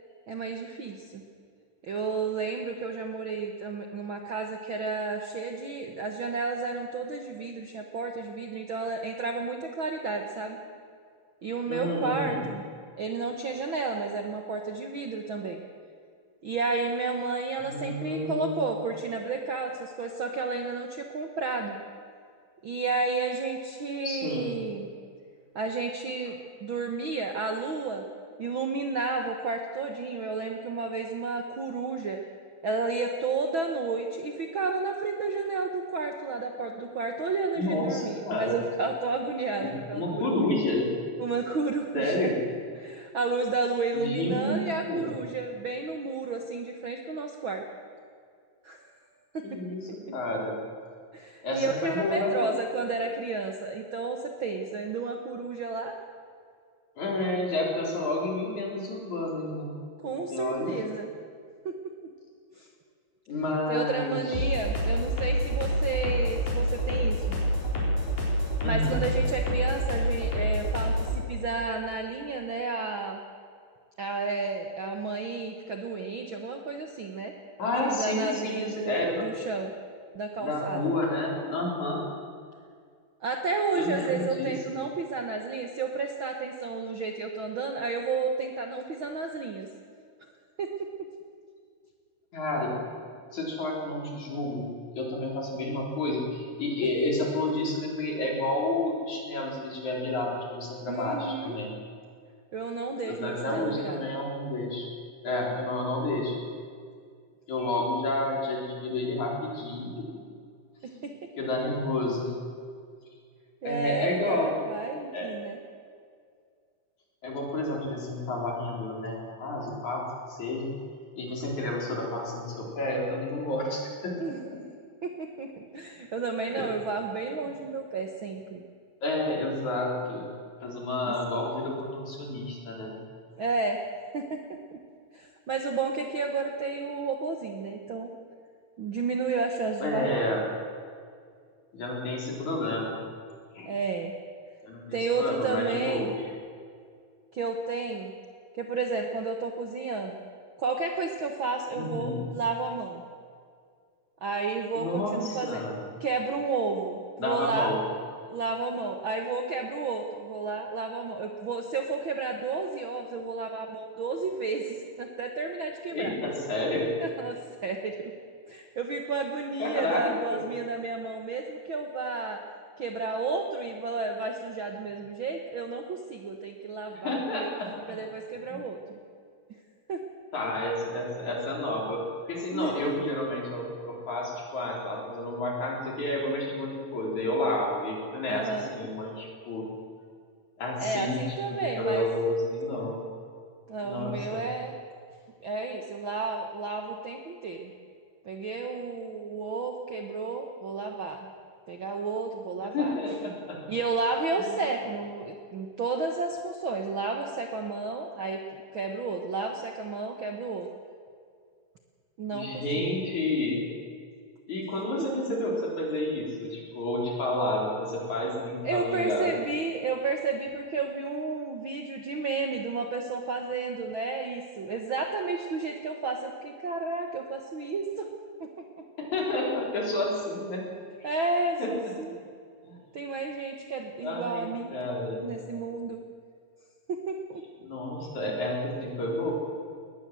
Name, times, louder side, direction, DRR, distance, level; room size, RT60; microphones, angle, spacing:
voice 1, 0.3-1.2 1.8-10.6 11.4-12.6 13.0-15.6 16.4-21.8 22.6-24.9 25.5-28.0 28.4-32.2 32.6-40.5 41.2-42.2 42.7-47.6 48.6-48.9 49.3-49.4 51.1-56.0 60.0-61.1 61.6-61.8 62.5-62.7 63.7-67.4 68.2-68.3 68.6-73.2 74.0-77.3 77.9-79.7 80.1-80.8 83.2-89.7 90.2-90.3 90.6-90.7 100.9-101.6 102.5-104.1 111.0-111.1 113.6-115.6 124.2-124.4 125.0-128.6 131.1-131.2 133.4-133.8 134.1-134.4 134.7-134.8 135.1-138.1 138.8-140.4 143.6-144.1 144.9-146.1 147.3-148.1 148.6-150.2 150.6-153.0 154.2-155.6 156.0-157.8 158.2-166.1 167.0-168.1 168.5-172.4 172.8-177.5 177.9-179.0 179.9-180.0 182.5-182.7 183.0-183.1 188.3-188.7 190.8-192.1 193.7-194.7 195.4-197.7 198.2-201.3 201.7-202.9 203.7-208.4 208.7-210.7 212.2-213.0 218.6-228.1 228.4-228.8 231.0-232.2 232.9-234.7 235.2-236.0 236.9-237.4, right 4 dB, 55° right, 4 dB, 1.4 m, -32 dB
voice 2, 11.7-12.4 17.6-18.6 24.0-24.5 37.6-38.6 39.6-40.9 41.9-42.3 43.9-45.1 49.4-50.5 51.4-52.3 57.0-59.8 60.3-60.8 63.3-64.5 68.6-69.0 77.6-79.2 80.4-82.0 83.8-84.5 92.3-92.8 93.3-94.7 94.9-101.7 103.1-104.9 105.2-106.4 107.5-110.1 110.9-111.1 111.4-112.3 113.6-114.5 115.1-115.5 117.2-120.7 121.2-124.6 126.5-126.7 129.0-130.3 130.6-133.0 139.8-140.4 141.7-142.9 143.5-143.7 144.6-146.1 151.7-152.2 154.8-155.8 157.2-157.8 165.9-166.9 169.6-170.4 176.9-177.7 178.5-178.6 180.3-182.0 182.3-189.6 190.6-193.0 193.8-194.4 202.7-203.6 204.4-204.6 212.3-213.6 214.5-219.4 229.0-230.6 231.0-231.2 231.6-231.7 232.6-232.8 234.0-234.4 234.7-235.3 237.6-239.3, left 1 dB, 60° left, -1 dB, 5.4 m, -30 dB
sound 1, 64.3-71.1, equal, 75° left, 5.8 m, -27 dB
20.5 x 19.5 x 7.7 m, 2.2 s
omnidirectional pair, 3.9 m